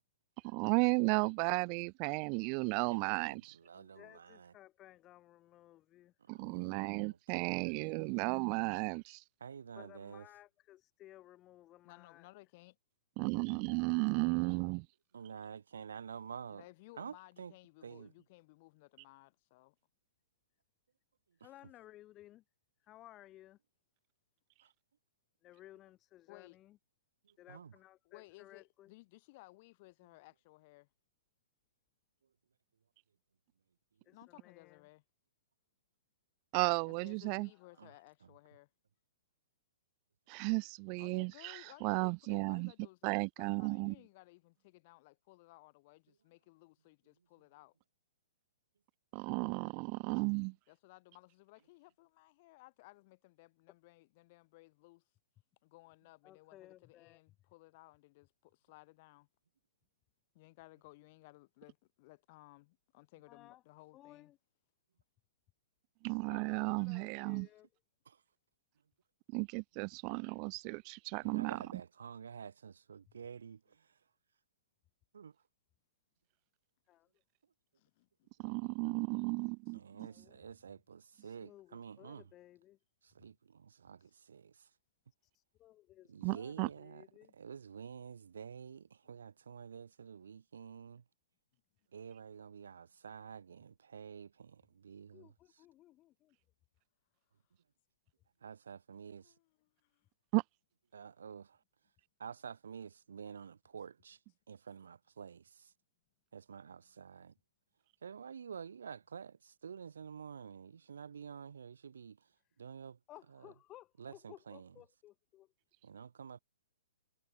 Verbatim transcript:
Ain't nobody paying you no mind. No, don't Jazzy mind. Pep ain't gonna remove you. Ain't paying you no mind. How you But doing, a Daz? mind could still remove a No, no, mind. no, they can't. Mm. Nah, they can't. I know more. If you I a don't mod, you think can't they. remove. You can't remove another mod. So Hello, Narudin. How are you? Narudin wait, Sajani. Did I Oh. pronounce that wait, is it? correctly? Did, did she got weave or is it her actual hair? It's No, I'm a talking to man. Desiree. Oh, I said, what'd you is it say? weave or is her actual hair? Oh, you Sweet. girl, all you gotta do, Well, you, yeah. all you gotta do is like, Like, like kind of. You um, ain't gotta even take it down, like pull it out all the way. Just make it loose so you can just pull it out. um That's what I do. My little sister be like, "Can you help me with my hair?" I, t- I just make them them them, braids, them damn braids loose, going up, and then once I Okay, get to the okay. end, pull it out, and then just put, slide it down. You ain't gotta go. You ain't gotta let let um untangle the Huh? the whole Boy, thing. well, what up, hell. Kev? Let me get this one and we'll see what you're talking I got about. back home. I had some spaghetti. Huh? Um, Man, it's it's April sixth. Smooth I as mean, butter, mm, baby. sleepy. It's August sixth. Smooth as butter, Yeah, baby. it was Wednesday. We got two more days to the weekend. Everybody gonna be outside getting paid, paying bills. Outside for me is uh oh. Outside for me is being on the porch in front of my place. That's my outside. Hey, why you uh, you got class students in the morning? You should not be on here. You should be doing your uh, lesson plans. And don't come up.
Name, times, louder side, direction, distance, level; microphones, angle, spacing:
voice 1, 0.4-3.5 6.3-9.2 13.2-14.9 36.5-37.5 40.3-42.7 43.0-43.9 49.1-50.5 66.0-67.5 69.3-71.6 78.4-80.1 86.2-86.7 100.3-100.4, right 40 dB or more, 40° right, 0.6 m, -34 dB
voice 2, 2.8-4.5 6.3-8.5 9.4-10.2 15.1-16.7 17.0-17.5 17.8-18.1 24.6-24.7 27.5-27.7 37.8-37.9 68.1-68.2 71.2-73.9 75.1-75.3 79.7-82.2 83.0-84.7 86.1-87.0 87.4-91.0 91.9-95.3 98.4-99.3 100.9-101.6 102.2-104.2 104.5-105.7 106.3-107.3 108.0-112.2 112.6-113.0 114.0-114.7 115.8-116.4, right 7 dB, 75° right, 2.9 m, -49 dB
voice 3, 3.7-6.1 9.6-12.3 21.4-22.4 22.8-23.6 25.4-26.8 27.4-28.9 34.0-34.9 37.4-37.7 56.2-57.2 63.3-63.6 63.9-64.4 66.2-67.7 76.9-77.1 80.1-80.5 81.1-82.8 85.2-87.3 95.1-96.4 113.1-115.5, left 15 dB, 25° left, 6.6 m, -58 dB
voice 4, 11.8-12.8 16.5-19.7 26.3-26.6 28.1-30.9 34.1-35.0 36.9-38.7 41.0-47.7 50.7-55.0 55.6-59.3 60.3-64.3 77.8-78.3 80.0-80.1 89.0-89.3 99.2-100.0, left 22 dB, 45° left, 4.7 m, -59 dB
hypercardioid pair, 125°, 0 cm